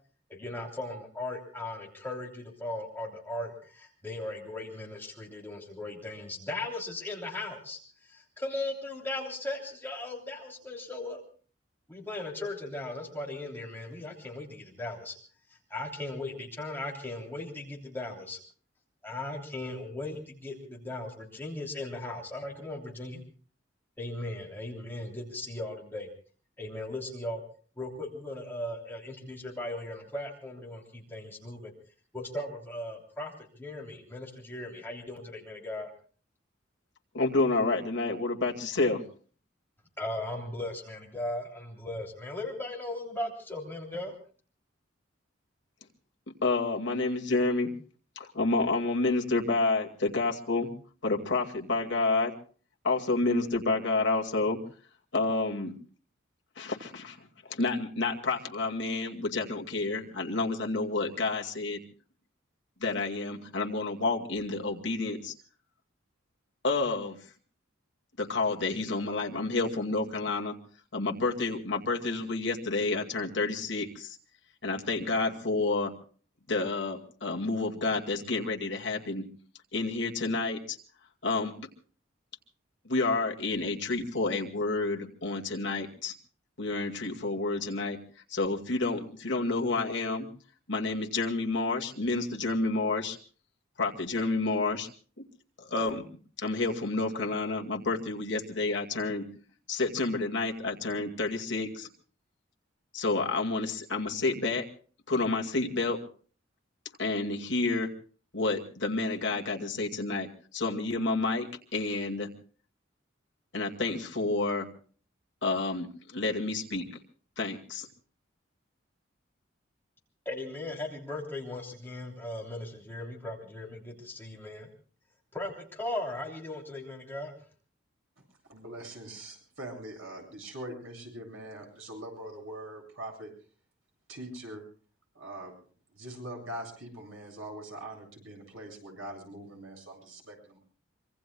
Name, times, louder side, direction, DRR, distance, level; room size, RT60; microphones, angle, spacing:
voice 1, 0.3-11.2 11.9-15.2 15.7-18.4 19.0-23.2 24.0-26.1 26.6-27.4 27.8-31.7 32.1-33.3 33.6-35.9 40.0-44.2 120.2-124.7 125.3-127.3, left 2 dB, 10° left, -1 dB, 3.2 m, -38 dB
voice 2, 37.1-39.0 46.4-47.7 48.2-50.7 51.0-52.3 52.8-54.6 55.1-55.7 56.6-61.8 62.8-65.3 66.6-67.2 68.2-70.5 70.9-74.2 74.6-75.9 76.5-79.2 79.7-80.8 81.2-81.5 82.8-86.1 86.6-88.0 88.3-90.3 90.7-93.2 93.8-94.9 95.6-96.0 96.4-99.2 99.7-101.9 102.9-104.6 105.1-106.0 107.0-107.9 108.3-112.3 113.5-114.7 115.4-116.9 117.4-117.9, left 3 dB, 60° left, 1 dB, 2.2 m, -29 dB
voice 3, 128.5-133.3 134.1-134.6 135.1-135.5 136.0-140.6, right 1 dB, 90° right, 2 dB, 8.0 m, -42 dB
25.0 x 25.0 x 2.3 m, 0.42 s
head